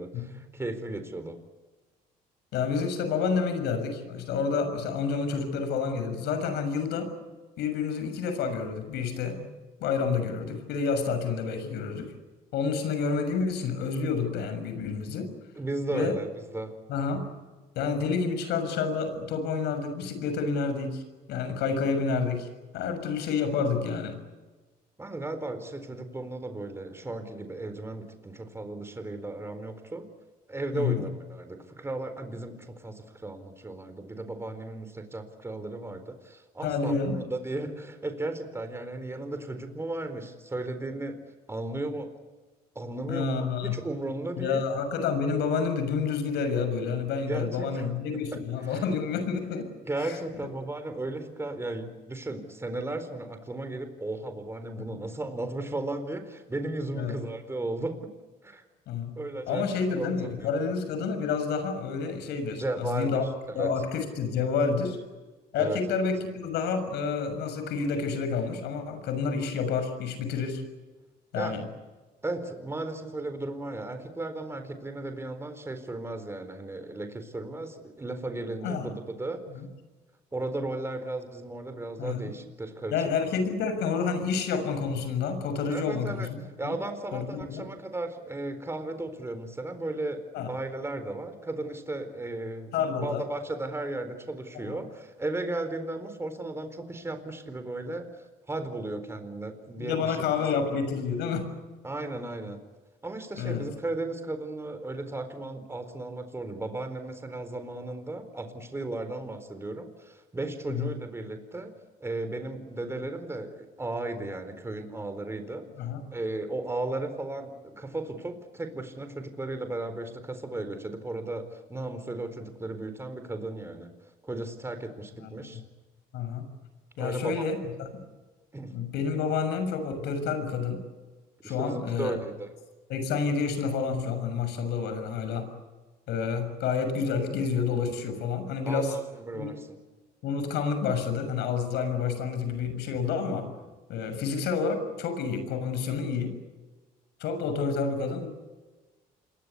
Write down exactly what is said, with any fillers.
Keyifli geçiyordu. Ya biz işte babaanneme giderdik. İşte orada işte amcamın çocukları falan gelirdi. Zaten hani yılda birbirimizi iki defa görürdük. Bir işte bayramda görürdük. Bir de yaz tatilinde belki görürdük. Onun dışında görmediğimiz için özlüyorduk da yani birbirimizi. Biz de Ve öyle, biz de. aha, yani deli gibi çıkar dışarıda top oynardık, bisiklete binerdik. Yani kaykaya binerdik. Her türlü şey yapardık yani. Ben galiba işte çocukluğumda da böyle şu anki gibi evcimen bir tiptim. Çok fazla dışarıyla aram yoktu. Evde Hı oyunlar hı. oynardık. Fıkralar, ay bizim çok fazla fıkra anlatıyorlardı. Bir de babaannemin müstehcen fıkraları vardı. Asla Hadi ya. umurumda değil. Evet, gerçekten yani hani yanında çocuk mu varmış? Söylediğini anlıyor mu? Anlamıyor mu? Hiç Ha. umurumda değil. Ya hakikaten benim babaannem de dümdüz gider ya böyle. Hani ben gider Gerçekten. babaannem ne diyorsun ya falan diyorum yani. Gerçekten babaannem öyle fıkra, yani düşün seneler sonra aklıma gelip oha babaannem bunu nasıl anlatmış falan diye benim yüzümün Evet. kızardığı oldu. Hı. Öyle Ama acayip şeydir fıkralar değil mi? hatırlıyorum. Karadeniz kadını biraz daha öyle şeydir. Nasıl diyeyim Cevvaldir, daha, daha evet. aktiftir, cevvaldir. Evet. Erkekler belki biraz daha e, nasıl kıyıda köşede kalmış ama kadınlar iş yapar, iş bitirir. Yani Ya evet, maalesef öyle bir durum var ya. Erkeklerden ama erkekliğine de bir yandan şey sürmez yani hani leke sürmez. Lafa gelince bıdı ha. bıdı. Orada roller biraz bizim orada biraz daha Ha. değişiktir, Yani karışıktır. erkeklik derken orada hani iş yapma konusunda, kotarıcı Evet, olma evet. konusunda. Ya adam sabahtan Kadın, akşama kadar e, kahvede oturuyor mesela. Böyle ha, aileler de var. Kadın işte e, bağda tarlada. bahçede her yerde çalışıyor. Eve geldiğinden mi sorsan adam çok iş yapmış gibi böyle had buluyor kendine. Bir Bir de yere bana işe kahve yap koşturur. getir diyor değil mi? Aynen, aynen. Ama işte şey bizim Evet. Karadeniz kadını öyle tahakküm al- altına almak zordur. Babaannem mesela zamanında altmışlı yıllardan bahsediyorum. Beş çocuğuyla birlikte e, benim dedelerim de ağaydı yani köyün ağalarıydı. Aha. E, o ağalara falan kafa tutup tek başına çocuklarıyla beraber işte kasabaya göç edip orada namusuyla o çocukları büyüten bir kadın yani. Kocası terk etmiş gitmiş. Aha. Ya Öyle babam. şöyle benim babaannem çok otoriter bir kadın. Şu İşte an bizimki de e, öyleydi. seksen yedi yaşında falan şu an. Hani maşallah var yani hala e, gayet güzel geziyor, dolaşıyor falan. Hani Allah biraz ömür versin. unutkanlık başladı. Hani Alzheimer başlangıcı gibi bir şey oldu ama e, fiziksel olarak çok iyi, kondisyonu iyi. Çok da otoriter bir kadın.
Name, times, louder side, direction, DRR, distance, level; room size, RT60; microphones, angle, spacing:
voice 1, 0.0-1.4 15.6-16.3 16.5-16.8 25.0-30.1 30.5-41.2 41.5-42.1 42.7-44.6 47.3-47.9 48.6-48.9 49.8-58.0 58.4-58.6 59.2-60.3 62.6-63.2 63.5-63.7 65.6-65.8 71.3-71.6 72.2-79.4 80.3-83.0 85.7-86.3 86.6-100.2 101.8-102.6 103.0-111.7 112.0-115.7 116.1-123.9 124.2-125.6 127.0-127.5 128.5-128.8 131.4-132.5 138.7-139.7, right 2 dB, 15° right, 9 dB, 4.2 m, -35 dB
voice 2, 2.5-7.1 7.6-9.5 9.8-12.1 12.5-15.3 15.9-16.1 16.9-17.3 17.7-21.0 21.3-22.5 22.7-24.2 30.7-31.0 36.6-37.2 43.1-43.8 44.4-49.7 50.0-50.5 57.0-57.2 58.9-59.1 59.5-63.2 63.5-65.0 65.5-70.6 71.3-71.6 78.6-78.9 79.5-79.7 82.0-82.3 82.9-86.4 87.1-87.6 90.3-90.5 92.7-93.2 94.7-94.8 99.8-101.4 103.3-103.7 110.7-110.9 115.8-116.0 125.2-125.5 126.1-126.4 127.0-128.0 128.7-130.8 131.4-132.2 132.9-135.5 136.1-138.9 139.3-139.5 140.2-143.5 143.9-146.4 147.2-148.3, left 5 dB, 80° left, 9 dB, 6.5 m, -29 dB
27.5 x 22.5 x 8.4 m, 1.3 s
cardioid pair, 110°, 17 cm